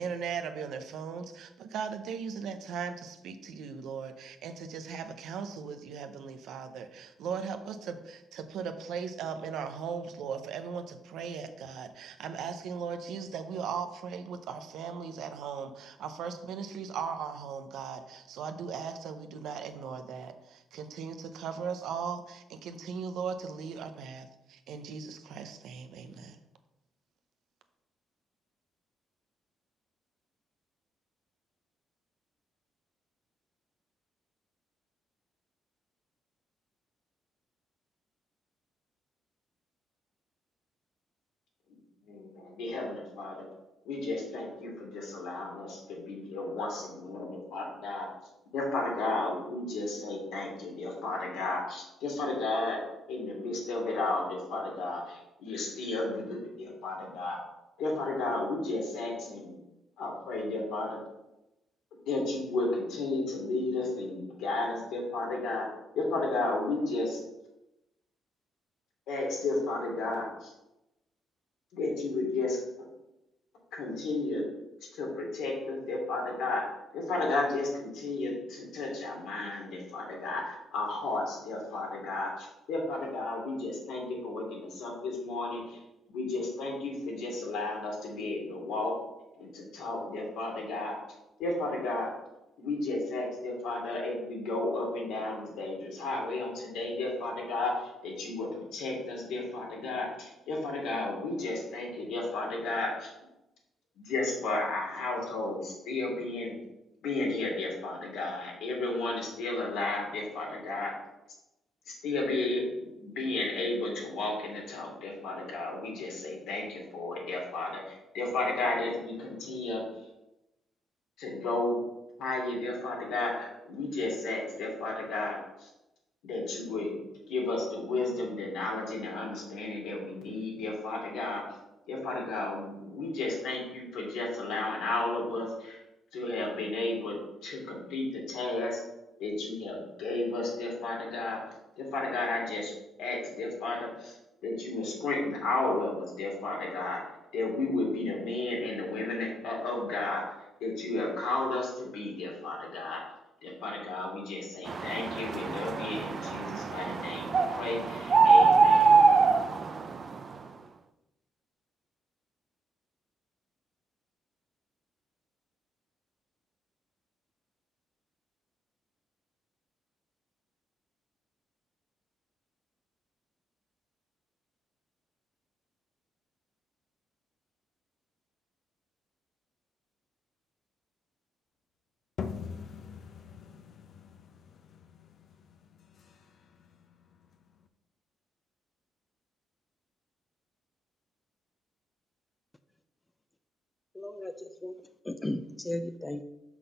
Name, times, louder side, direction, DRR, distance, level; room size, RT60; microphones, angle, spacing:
voice 1, 0.0-26.4, right 6 dB, 80° right, 9 dB, 0.7 m, -38 dB
voice 2, 42.1-43.4 43.8-48.1 48.5-52.8 53.1-57.4 57.8-59.6 60.0-61.0 62.0-65.7 65.9-67.2 69.1-70.5 71.7-72.6 73.7-74.4 74.8-76.6 76.9-85.8 86.1-88.9 89.4-91.0 91.4-92.1 92.6-103.1 104.0-106.6 107.0-110.9 111.9-119.8 121.2-121.8 122.2-125.7 126.2-127.0 127.3-131.4 131.9-135.8 136.1-138.8 139.2-141.4 141.8-142.7 143.0-144.2 144.4-150.2 150.6-153.0 153.4-158.9, left 2 dB, 90° left, -2 dB, 2.7 m, -33 dB
Tawny Owl - Male, 154.7-160.2, right 4 dB, 45° right, 0.6 m, -24 dB
sound 1, 182.2-187.6, left 6 dB, 60° left, 0.7 m, -43 dB
voice 3, 193.9-194.7 195.0-196.2, left 1 dB, 15° left, 9 dB, 0.5 m, -35 dB
6.0 x 5.9 x 5.4 m, 0.92 s
cardioid pair, 90°, 0 cm